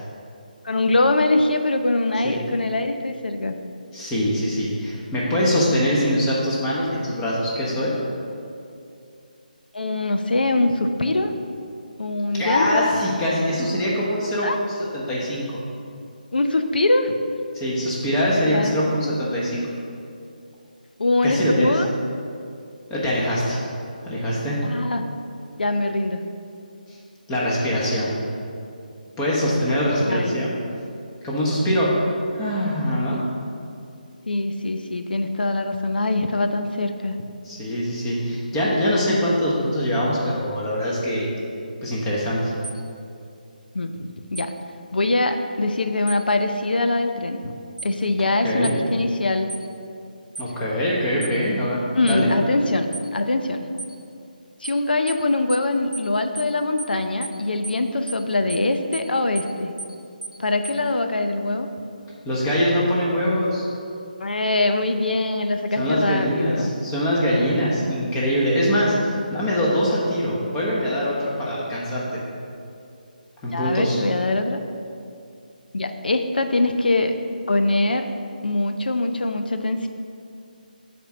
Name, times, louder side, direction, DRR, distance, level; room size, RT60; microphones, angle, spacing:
voice 1, 0.6-3.6 9.7-11.3 12.0-12.9 14.4-14.6 16.3-17.2 18.4-19.1 21.0-21.9 24.6-25.1 25.6-26.2 30.0-30.5 33.1-33.2 34.3-37.1 43.7-44.5 44.9-47.6 47.8-49.5 51.9-53.7 54.6-59.7 60.4-61.7 64.2-66.7 68.8-69.0 73.5-74.6 75.7-77.1 77.5-78.1 78.4-79.9, left 2 dB, 80° left, 6 dB, 0.7 m, -23 dB
voice 2, 3.9-7.9 12.4-14.7 14.9-15.6 17.5-19.6 21.2-21.7 22.9-23.6 24.0-24.6 27.3-28.1 29.2-30.6 31.2-32.1 32.3-33.2 37.4-41.3 41.8-42.5 48.4-48.7 50.4-51.8 52.0-52.3 62.2-63.6 65.8-72.2 73.4-74.0, equal, 10° left, -6 dB, 1.2 m, -23 dB
sound 1, 42.6-42.8 44.3-44.5 46.1-46.2 47.8-47.9 48.6-48.8 49.5-49.7 50.3-50.5 51.2-51.4 52.1-52.2 52.9-53.1 53.8-53.9 54.6-54.8 55.1-55.2 55.5-55.7 55.9-56.1 56.3-56.5 56.8-56.9 57.2-57.4 57.6-57.8 58.1-58.2 58.5-58.7 58.9-59.1 59.3-59.5 59.8-59.9 60.2-60.4 60.6-60.8, right 4 dB, 75° right, 0.6 m, -34 dB
6.7 x 4.5 x 6.1 m, 2.5 s
figure-of-eight pair, 160°, 5 cm